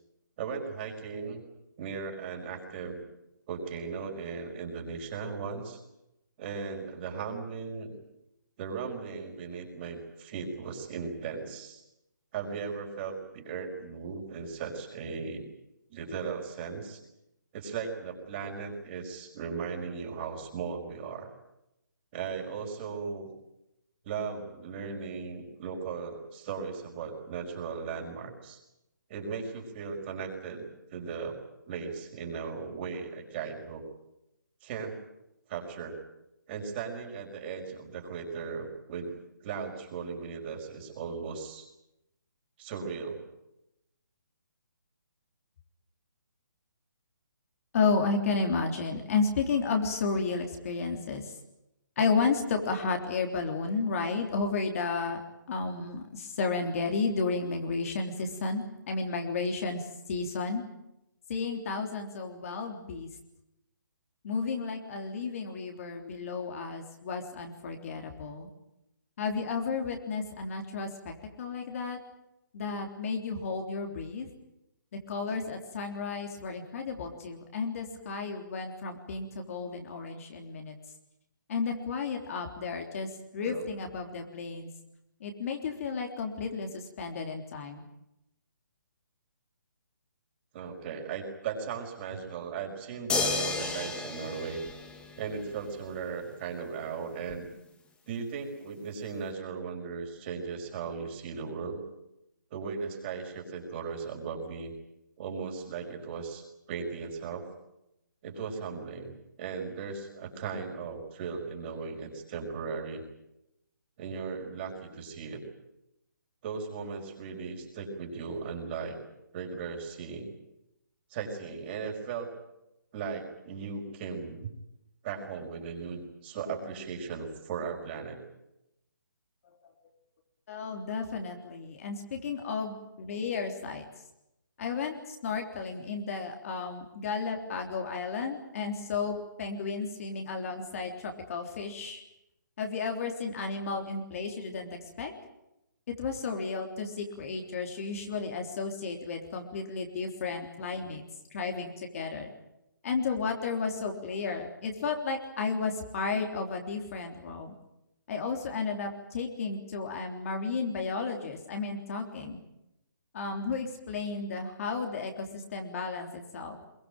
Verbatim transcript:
I went hiking near an active volcano in Indonesia once, and the humming, the rumbling beneath my feet was intense. Have you ever felt the earth move in such a literal sense? It's like the planet is reminding you how small we are. I also love learning local stories about natural landmarks. It makes you feel connected to the place in a way a guidebook can't capture. And standing at the edge of the crater with clouds rolling beneath us is almost surreal. Oh, I can imagine. And speaking of surreal experiences, I once took a hot air balloon ride over the um, Serengeti during migration season. I mean, migration season, seeing thousands of wild beasts moving like a living river below us was unforgettable. Have you ever witnessed a natural spectacle like that that made you hold your breath? The colors at sunrise were incredible too, and the sky went from pink to golden orange in minutes. And the quiet up there, just drifting above the plains, it made you feel like completely suspended in time. Okay, I, that sounds magical. I've seen the northern lights in Norway, and it felt similar kind of awe. And do you think witnessing natural wonders changes how you see the world? The way the sky shifted colors above me, almost like it was painting itself. It was humbling, and there's a kind of thrill in knowing it's temporary, and you're lucky to see it. Those moments really stick with you, unlike regular seeing, sightseeing, and it felt like you came back home with a new so appreciation for our planet. Oh, definitely. And speaking of rare sights, I went snorkeling in the um, Galapago Island and saw penguins swimming alongside tropical fish. Have you ever seen animal in place you didn't expect? It was so real to see creatures you usually associate with completely different climates thriving together. And the water was so clear. It felt like I was part of a different world. I also ended up taking to a marine biologist, I mean talking, um, who explained the- how the ecosystem balance itself.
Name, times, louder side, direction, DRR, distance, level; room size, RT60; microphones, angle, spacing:
voice 1, 0.4-1.4 1.8-3.0 3.5-5.8 6.4-7.9 8.6-11.8 12.3-15.4 15.9-17.0 17.5-21.3 22.1-23.3 24.0-28.6 29.1-31.4 31.7-33.8 34.6-35.0 35.5-36.0 36.5-39.1 39.4-41.7 42.6-43.2 83.4-83.7 90.5-94.6 95.2-97.5 98.1-101.8 102.5-104.7 105.2-107.4 108.2-113.0 114.0-115.4 116.4-119.0 119.3-120.3 121.1-122.3 122.9-124.5 125.0-128.2, right 5 dB, 30° right, 2 dB, 5.2 m, -37 dB
voice 2, 47.7-51.3 52.0-55.2 55.5-59.8 60.1-60.6 61.3-63.1 64.2-68.5 69.2-72.0 72.5-74.3 75.1-80.8 81.5-84.7 85.2-87.9 130.5-133.8 134.6-142.0 142.6-145.1 146.0-151.0 151.3-152.3 152.8-157.5 158.1-162.4 163.1-166.6, left 4 dB, 45° left, 3 dB, 3.6 m, -32 dB
sound 1, 93.1-95.6 97.3-97.4, left 4 dB, 10° left, 2.1 m, -32 dB
22.5 x 21.0 x 9.1 m, 0.86 s
hypercardioid pair, 155°, 11 cm